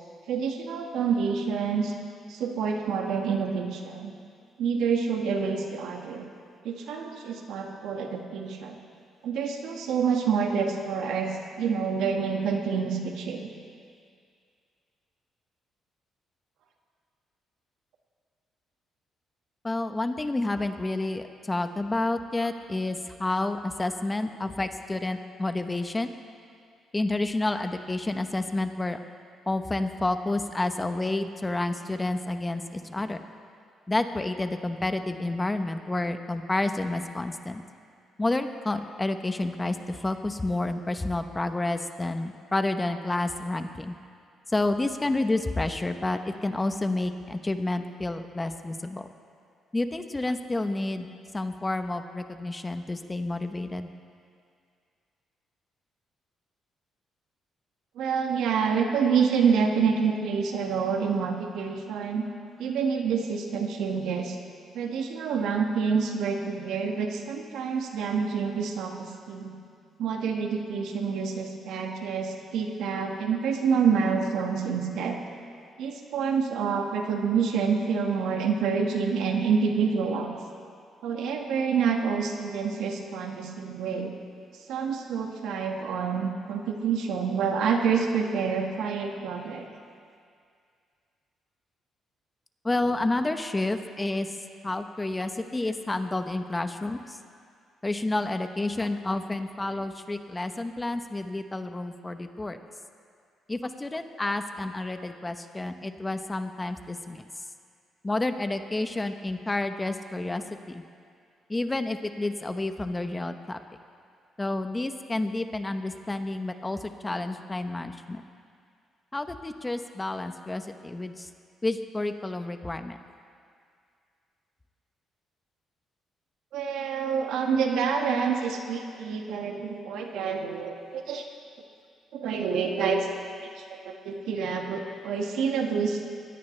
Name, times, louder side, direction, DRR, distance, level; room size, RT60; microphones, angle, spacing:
voice 1, 0.3-1.9 2.3-4.1 4.6-6.3 6.6-8.7 9.2-13.5 58.0-62.2 62.6-64.4 64.7-69.5 70.0-75.2 75.8-80.3 81.0-84.1 84.7-89.7 126.5-131.2 132.1-133.1 133.6-136.0, right 6 dB, 85° right, 2 dB, 1.8 m, -27 dB
voice 2, 19.6-26.1 26.9-29.0 29.5-33.2 33.9-37.6 38.2-43.9 44.5-49.1 49.7-51.1 51.3-53.9 92.6-94.3 94.6-97.2 97.8-102.6 103.5-107.2 108.0-110.4 110.7-110.8 111.5-113.6 114.4-116.8 117.0-118.2 119.1-121.3 121.6-123.0, left 2 dB, 20° left, 8 dB, 0.9 m, -29 dB
22.5 x 17.0 x 3.3 m, 2.3 s
cardioid pair, 90°, 0 cm